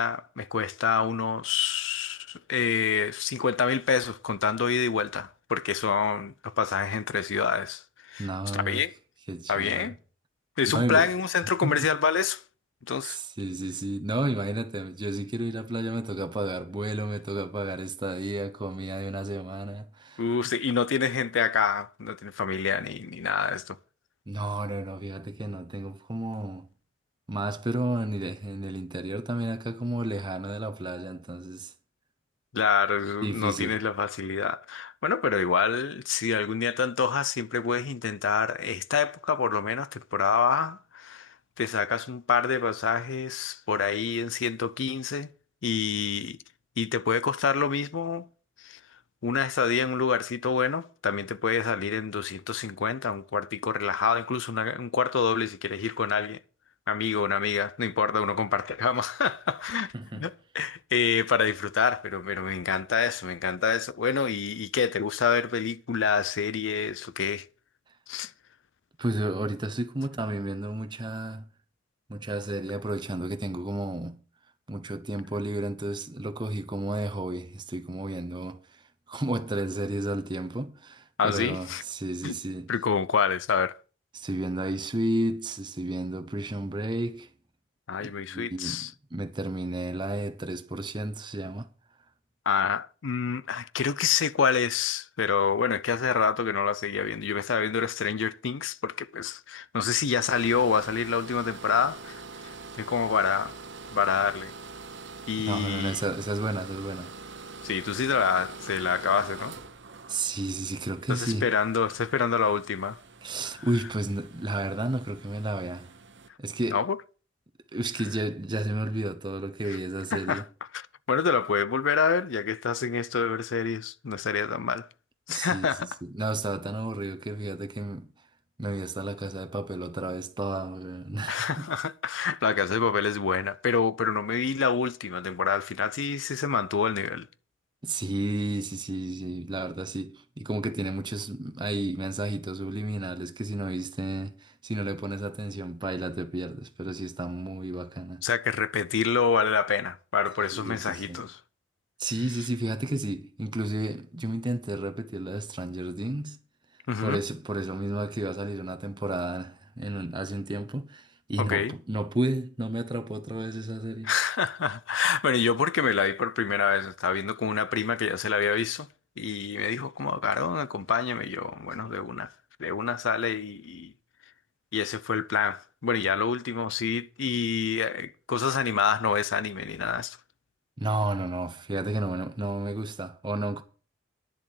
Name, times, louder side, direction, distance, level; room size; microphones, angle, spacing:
voice 1, 0.0-7.8 8.1-8.3 8.5-8.9 9.5-10.0 10.6-12.4 12.9-13.2 20.2-23.8 32.5-41.3 41.6-45.3 45.6-46.4 46.8-48.3 48.6-48.8 49.2-56.4 56.9-67.5 68.1-68.3 81.2-81.8 82.2-82.4 82.7-83.8 87.9-88.9 92.5-103.5 103.9-104.5 105.3-106.0 107.6-109.6 111.1-113.0 116.7-117.0 119.7-119.8 120.1-120.4 120.7-124.9 125.3-125.9 131.3-137.3 148.2-151.4 156.9-157.2 161.4-161.7 164.0-168.9 169.2-172.3 172.6-173.9 174.7-180.2, left 6 dB, 80° left, 0.5 m, -27 dB
voice 2, 8.2-8.8 9.3-9.9 10.6-11.1 11.6-11.9 13.0-20.2 24.3-26.7 27.3-31.7 33.2-33.8 59.9-60.2 69.0-71.5 72.1-74.2 74.7-82.7 84.1-87.3 88.0-91.7 105.4-107.1 110.1-111.5 113.2-115.9 116.4-116.8 117.7-120.4 125.3-128.1 128.6-131.7 137.8-148.2 150.4-151.2 152.0-156.4 157.0-164.1 180.8-183.6, right 1 dB, 25° right, 0.9 m, -32 dB
sound 1, 100.3-116.3, right 4 dB, 70° right, 1.0 m, -44 dB
10.5 x 7.3 x 6.4 m
head